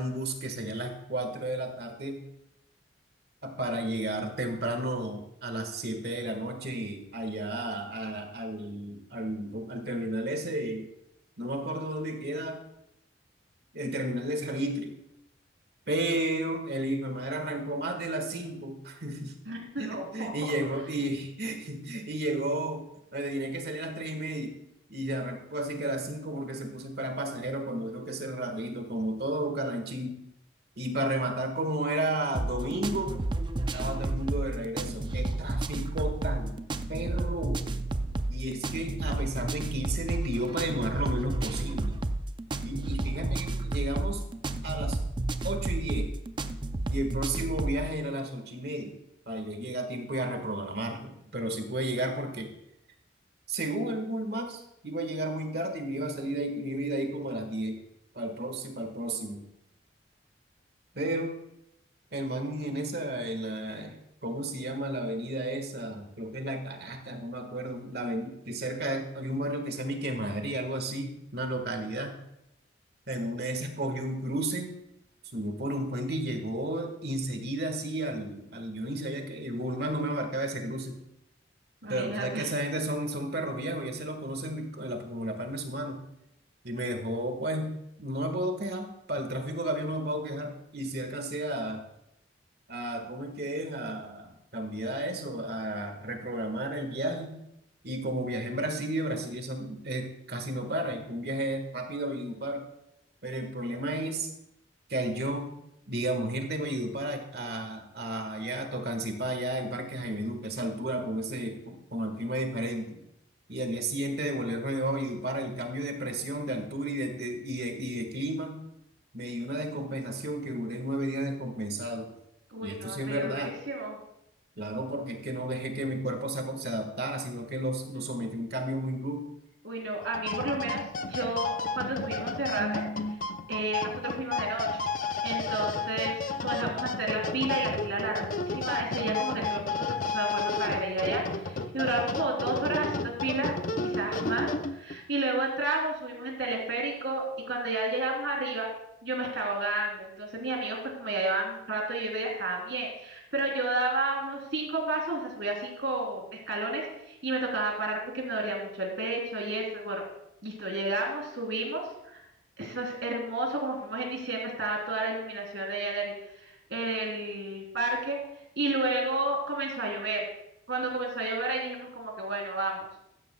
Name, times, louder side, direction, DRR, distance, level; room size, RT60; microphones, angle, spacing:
voice 1, 0.0-2.2 3.4-10.9 11.4-12.6 13.7-15.0 15.9-19.3 19.8-22.8 23.1-24.6 24.9-30.2 30.8-33.2 33.7-36.6 36.9-37.6 38.3-42.0 42.6-44.2 44.6-45.0 45.4-46.1 46.9-49.0 49.3-52.5 53.5-57.8 58.2-59.5 61.0-61.4 62.1-64.0 64.2-72.2 73.1-74.8 75.3-81.0 81.8-86.0 86.6-91.8 92.7-97.4 97.8-102.6 103.2-104.3 104.9-105.5 105.9-113.0 113.5-118.6 119.1-122.1 122.6-123.6 124.6-129.3, right 1 dB, 60° right, 6 dB, 1.7 m, -33 dB
voice 2, 19.5-20.5 81.8-82.5 122.5-124.0 129.6-132.8 133.5-134.8 135.2-136.2 136.4-143.6 143.8-148.7 149.0-156.8 157.2-160.0 160.4-162.2 162.6-168.2 168.6-170.2 170.7-172.9, right 2 dB, 75° right, 0 dB, 3.4 m, -31 dB
sound 1, 32.3-47.8, right 2 dB, 25° right, 0.5 m, -31 dB
sound 2, 130.0-145.0, left 4 dB, 45° left, 0.6 m, -32 dB
15.5 x 12.5 x 2.3 m, 0.81 s
head